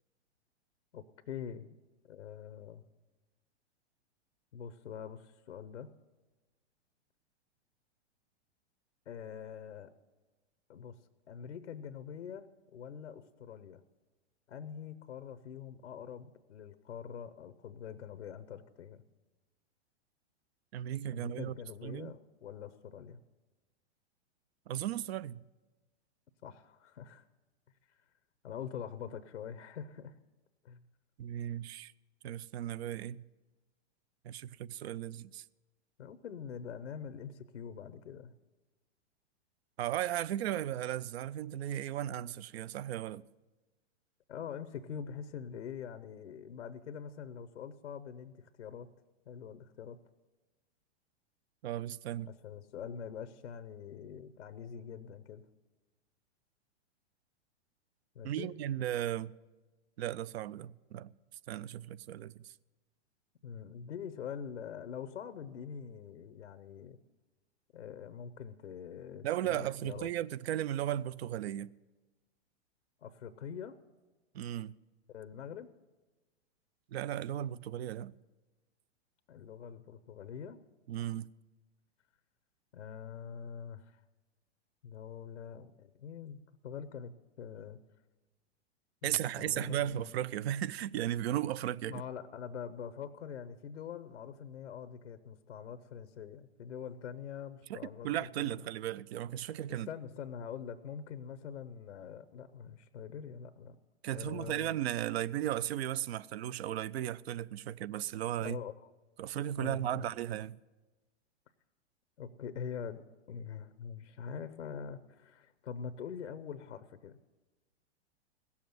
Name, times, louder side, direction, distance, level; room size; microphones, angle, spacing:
voice 1, 0.9-1.7 2.1-2.8 4.5-5.9 9.1-9.9 10.7-11.0 11.3-12.5 12.7-13.8 14.5-19.0 21.1-23.2 26.4-27.2 27.9-28.0 28.4-30.2 30.6-30.8 36.0-38.3 44.3-48.9 49.3-50.0 52.4-55.4 58.1-58.5 63.4-67.0 67.7-70.1 73.0-73.8 75.1-75.7 79.3-80.6 82.7-84.0 84.8-87.1 87.4-87.8 89.0-90.1 91.8-98.6 99.7-103.8 104.1-104.7 108.4-108.7 109.4-110.1 112.2-117.2, left 7 dB, 90° left, 0.7 m, -44 dB
voice 2, 20.7-21.5 21.8-22.1 24.7-25.4 31.2-31.9 32.2-33.2 34.2-35.4 39.8-43.2 51.6-52.3 58.2-59.3 60.0-61.1 61.5-62.5 69.2-71.7 74.3-74.7 76.9-78.2 80.9-81.3 89.0-92.0 97.7-97.8 98.0-99.9 104.0-108.6 109.2-110.6, right 12 dB, 65° right, 0.5 m, -36 dB
16.5 x 7.2 x 7.8 m
hypercardioid pair, 120°, 34 cm